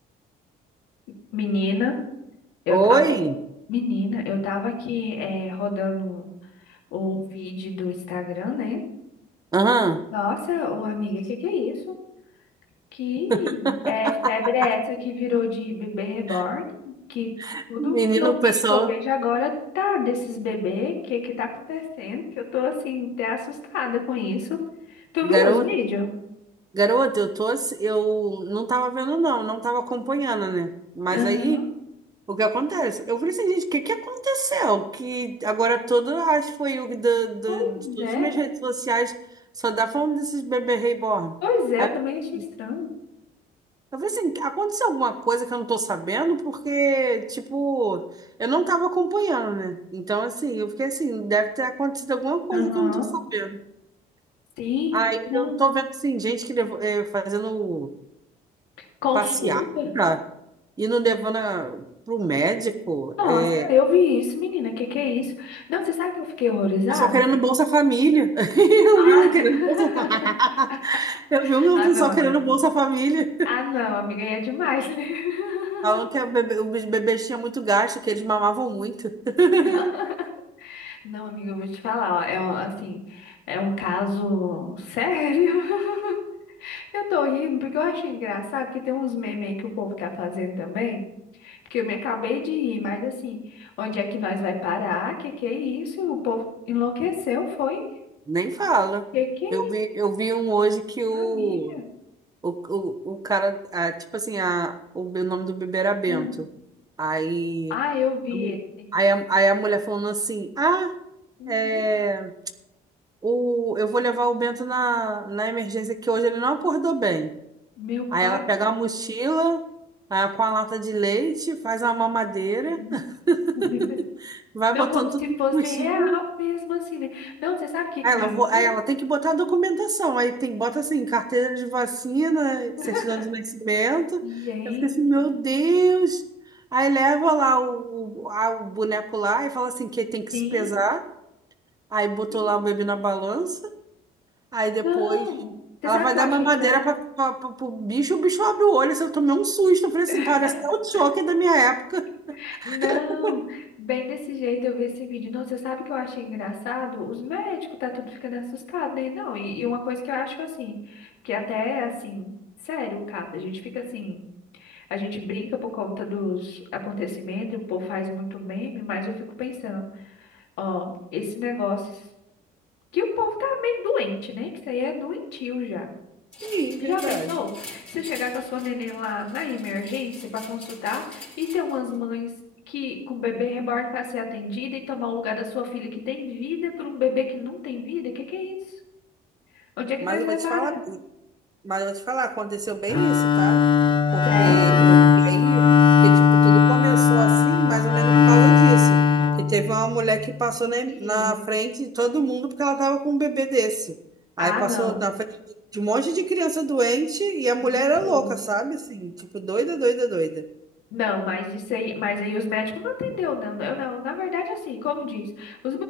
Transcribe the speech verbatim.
Menina, eu tava, Oi? menina, eu tava aqui é, rodando o vídeo do Instagram, né? Aham. Nossa, ô amiga, o que que é isso? Que é, febre é essa que virou de bebê reborn? Que tudo que Menino, o eu, que eu vejo pessoal, agora tá desses bebês, o que que tá acontecendo? Que eu tô assim, até assustada com isso. Tu viu os garoto, vídeos? garoto, eu tô, ass- eu não tava vendo não, não tava acompanhando, né? Mas aí, Aham. o que acontece? Eu falei assim, gente, o que que aconteceu? Que agora todo, acho que foi o do, do- de Pois todas as minhas é, redes sociais, só dá falando desses bebê reborn. pois é, Aí eu também achei estranho. eu falei assim, aconteceu alguma coisa que eu não tô sabendo, porque, tipo, eu não tava acompanhando, né? Então, assim, eu fiquei assim, deve ter acontecido alguma coisa que eu não tô Aham. sabendo. Sim, Aí eu não. tô vendo assim, gente que levou- é, fazendo Consulta. passeata e não levando a- pro médico. Nossa, É, eu vi isso, menina. Que que é isso? Não, você sabe que eu fiquei pessoal horrorizada? querendo Bolsa Família. Eu vi um Ah, querendo Bolsa Eu vi um ah, pessoal não, querendo amiga. Bolsa Família. Ah, não, amiga, aí é demais, né? Falam que a bebê- os bebês tinham muito gasto, que eles mamavam muito. Não, amiga, eu vou te falar, ó, é um, assim, é um caso sério. Eu tô rindo porque eu achei engraçado que tem uns memes aí que o povo tá fazendo também, que eu me acabei de rir, mas assim, onde é que nós vai parar? Que que é isso? O povo enlouqueceu, foi? Nem fala. Que que Eu é vi, eu vi um hoje que isso, amiga? o O, o, o cara, ah, tipo assim, a, o, o nome do bebê era Bento. Hum. Aí, Ah, eu vi esse. aí, a, aí a mulher falando assim: Ah, é, o, eu vou levar o Bento na, na emergência, que hoje ele não acordou bem. Meu Aí ela pai. pega a mochila, vai com a lata de leite, faz a mamadeira, vai Não, botando como tudo se na fosse mochila. real mesmo, assim, né? Não, você sabe o que Aí que ela, vo- aí ela parece? tem que botar a documentação. Aí tem, bota assim, carteira de vacina, certidão de nascimento. Eu fiquei assim, Gente, meu Deus. Aí leva lá o, o, a- o boneco lá e fala assim que tem que se sim, pesar. Aí botou lá o sim. bebê na balança. Aí depois Não, você ela sabe o vai que eu dar achei mamadeira engraçado? para o bicho, o bicho abre o olho. Assim, eu tomei um susto. Eu falei assim, parece até o choque da minha época. Não, bem desse jeito eu vi esse vídeo. Não, você sabe o que eu achei engraçado? Os médicos tá tudo ficando assustado, né? Não, e, e uma coisa que eu acho assim, que até é assim, sério, cara, a gente fica assim. A gente brinca por conta dos acontecimentos, o povo faz muito meme, mas eu fico pensando, ó, esse negócio que o povo tá meio doente, né? Que isso aí é doentio já. Sim, Já verdade. pensou? Você chegar com a sua neném lá na emergência para consultar e ter umas mães que com o bebê reborn para ser atendida e tomar o lugar da sua filha que tem vida por um bebê que não tem vida? O que que é isso? Onde é que Mas nós eu vou vai te falar, parar? mas eu vou te falar, aconteceu bem isso, tá? Porque Sério? eu vi aí que, tipo, tudo começou assim, mais ou menos por causa disso. Que teve uma mulher que passou na, na Sim. frente de todo mundo porque ela tava com um bebê desse. Aí Ah, passou na não. frente de um monte de criança doente e a mulher era louca, Não. sabe? Assim, tipo, doida, doida, doida. Não, mas isso aí, mas aí os médicos não atendeu, não, não, não. Na verdade, assim, como diz, os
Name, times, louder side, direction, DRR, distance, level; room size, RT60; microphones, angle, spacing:
voice 1, 1.3-2.0 2.7-3.2 3.7-6.3 6.7-8.8 10.1-11.9 12.9-17.3 17.7-24.6 24.9-26.1 31.1-31.7 37.5-38.3 41.4-42.9 52.5-53.1 54.6-55.6 58.8-59.9 63.2-67.2 69.0-70.3 71.4-72.5 73.4-76.0 79.5-80.3 80.6-86.2 86.6-91.0 91.4-97.8 99.1-99.7 101.1-101.8 106.1-106.3 107.7-108.9 111.4-111.8 117.8-118.8 122.7-123.0 123.6-124.0 124.7-125.1 125.4-128.7 132.8-133.3 134.2-135.3 140.3-140.7 142.4-142.5 144.8-145.5 145.8-146.7 150.1-150.6 150.9-151.0 152.3-162.3 162.6-164.2 164.5-169.8 170.2-170.3 170.6-172.0 172.9-175.9 176.8-182.3 182.7-188.6 189.8-190.8 194.2-194.9 200.6-201.4 204.4-205.0 207.6-208.4 210.9-215.8, left 6 dB, 90° left, 1 dB, 2.9 m, -27 dB
voice 2, 2.7-3.3 9.5-10.0 13.3-13.8 14.0-14.3 16.3-16.4 17.4-18.9 25.2-25.6 26.7-30.7 31.0-31.6 32.3-39.1 39.6-41.3 41.8-41.9 43.9-48.0 48.4-53.0 53.3-53.6 54.9-57.9 59.1-59.6 59.9-60.2 60.8-63.7 66.9-73.5 75.8-79.9 98.3-99.0 99.5-101.8 102.4-106.5 107.0-107.7 108.3-108.6 108.9-110.9 111.5-112.3 113.2-117.3 118.1-119.6 120.1-126.1 128.0-134.5 134.8-136.2 136.7-140.3 140.5-141.0 141.9-143.6 144.5-145.3 145.8-152.4 152.6-153.3 176.4-177.3 190.0-191.0 191.6-193.6 194.1-195.7 196.0-199.0 199.4-204.0 204.4-205.2 205.7-210.5, right 3 dB, 20° right, 9 dB, 1.1 m, -23 dB
sound 1, 176.3-182.0, left 2 dB, 10° left, 3.6 m, -43 dB
Bowed string instrument, 192.9-200.1, left 7 dB, 30° left, 0.5 m, -17 dB
14.5 x 10.5 x 4.5 m, 0.85 s
cardioid pair, 110°, 17 cm